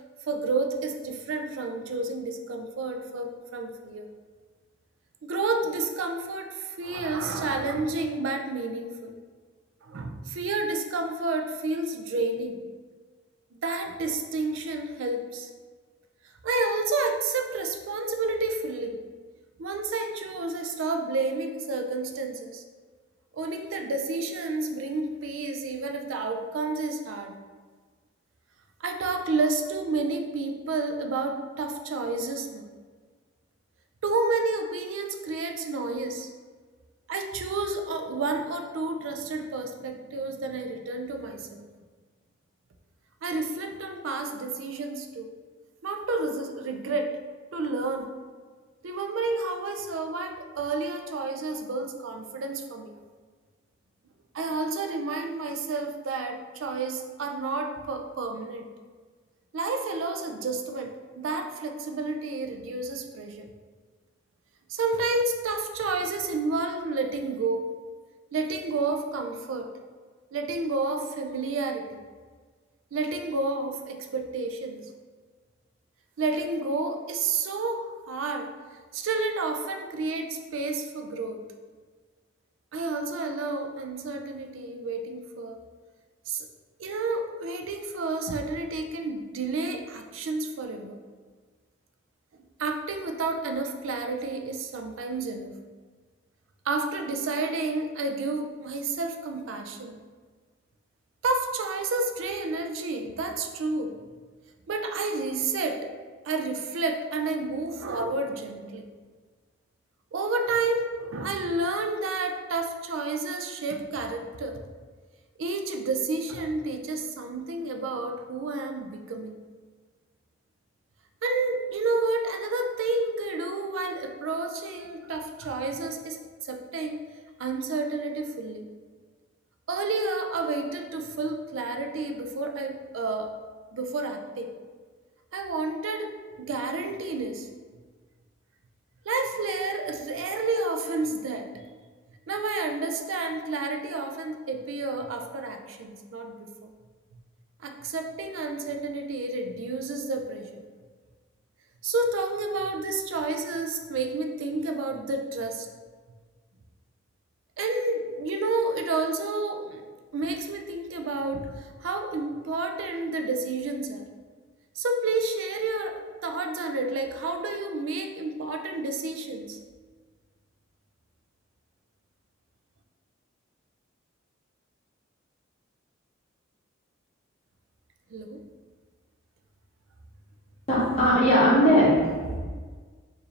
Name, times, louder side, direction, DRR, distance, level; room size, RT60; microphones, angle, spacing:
voice 1, 0.3-4.0 5.2-9.2 9.8-12.6 13.6-15.5 16.4-19.0 19.6-22.6 23.3-27.4 28.8-32.7 34.0-36.3 37.1-41.7 43.2-45.3 45.8-47.1 47.5-48.1 48.8-52.9 54.3-58.7 59.5-63.5 64.7-67.6 68.3-69.7 70.3-72.0 72.9-74.9 76.2-78.5 78.9-81.4 82.7-85.6 86.3-86.5 86.8-91.0 92.6-95.5 96.7-100.0 101.2-104.0 104.7-105.9 106.2-108.9 110.1-114.6 115.4-119.4 121.2-127.0 127.4-128.7 129.7-133.3 133.7-134.5 135.3-136.1 136.4-137.5 139.1-141.5 142.3-146.7 147.6-150.6 151.8-155.7 157.6-159.8 160.1-164.1 164.8-169.6 178.1-178.4, right 3 dB, 80° right, 6 dB, 0.4 m, -30 dB
voice 2, 180.7-182.4, equal, 35° left, -7 dB, 0.8 m, -20 dB
4.6 x 2.6 x 3.2 m, 1.5 s
head